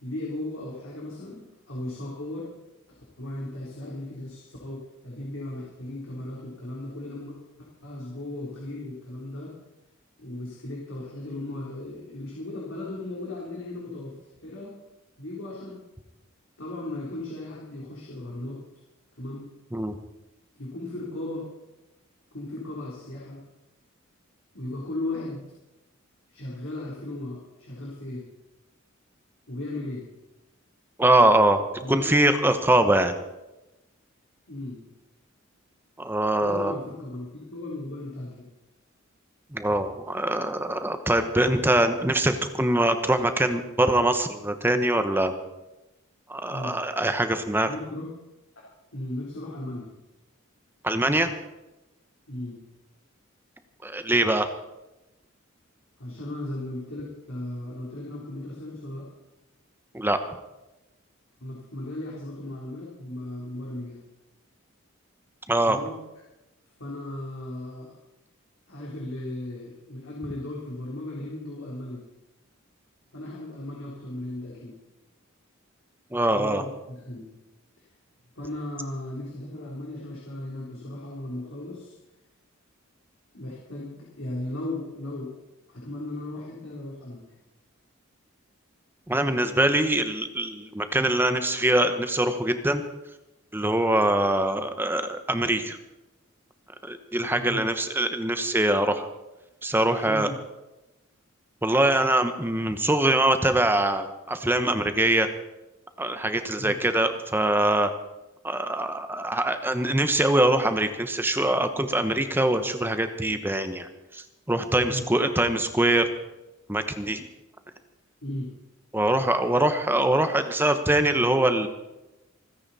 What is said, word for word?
يبيع جوه او حاجه مثلا، او يصور. طبعا انت هتساعدني في الصور، اكيد بيبقى محتاجين كاميرات والكلام ده، كل ده ممكن يجهز جوه، وخيل والكلام ده، وبسكليتة والحاجات اللي هم اللي مش موجوده في بلدهم موجوده عندنا هنا متوفره، بيجوا عشان طبعا ما يكونش اي حد يخش الغرناط. تمام. مم. يكون في رقابه، يكون في رقابه على السياحه، ويبقى كل واحد شغال عارفين هو شغال في ايه وبيعمل ايه. اه اه تكون في رقابة يعني. امم في طبعا في اه رقابه في جوه الموبايل بتاعتي. اه آه، طيب انت نفسك تكون تروح مكان بره مصر تاني، ولا اه آه، اي حاجة في دماغك؟ نفسي اروح، مم، نفسي اروح المانيا. ألمانيا؟ مم. ليه بقى؟ عشان انا زي ما قلت لك، آه، انا قلت لك انا كمبيوتر ساينس ولا لا؟ لا. انا في مجالي حسابات ومعلومات ومبرمج يعني. تمام. اه فانا عارف اللي من اجمل الدول في البرمجه الهند والمانيا، فانا حابب المانيا اكتر من الهند اكيد. اه اه فانا نفسي اسافر المانيا عشان اشتغل هناك بصراحه اول ما اخلص. محتاج يعني لو لو اتمنى ان انا اروح حته اروح المانيا. انا بالنسبة لي ال- المكان اللي انا نفسي فيها نفسي اروحه جدا، اللي هو آه، امريكا. دي الحاجة اللي اشمعنى؟ نفسي اللي نفسي اروحها. بس اروح. اشمعنى؟ والله انا من صغري ما بتابع افلام امريكيه، الحاجات اللي زي كده. ف آه، نفسي قوي اروح امريكا، نفسي أشو... اكون في امريكا واشوف الحاجات دي بعيني يعني. اروح تايم سكوير تايم سكوير الاماكن دي. امم واروح واروح واروح لسبب تاني اللي هو ال...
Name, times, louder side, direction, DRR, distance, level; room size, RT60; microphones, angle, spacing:
voice 1, 0.0-2.5 2.9-9.5 10.2-14.1 14.4-14.7 15.2-15.8 16.6-18.6 19.2-19.5 20.5-21.4 22.3-23.4 24.5-25.4 26.3-28.2 29.4-30.0 31.8-32.1 34.5-34.8 36.4-38.5 46.5-46.8 47.6-48.1 48.9-49.9 52.3-52.6 56.0-59.1 61.4-64.0 65.6-66.0 66.8-67.9 68.7-72.0 73.1-74.7 76.3-76.7 77.0-77.3 78.4-82.0 83.3-85.4 85.7-87.2 97.3-97.6 99.9-100.3 106.6-106.7 114.8-115.0 118.2-118.5, left 1 dB, 70° left, -5 dB, 3.5 m, -36 dB
voice 2, 31.0-33.1 36.0-36.8 39.5-45.3 46.3-47.7 50.8-51.3 53.8-54.5 59.9-60.2 65.5-65.8 76.1-76.6 89.1-92.8 93.5-95.8 96.8-99.1 99.6-100.3 101.6-105.3 106.0-107.9 108.4-116.1 116.7-117.2 118.9-121.7, right 1 dB, 10° right, 8 dB, 1.0 m, -23 dB
27.5 x 9.7 x 4.2 m, 1.0 s
head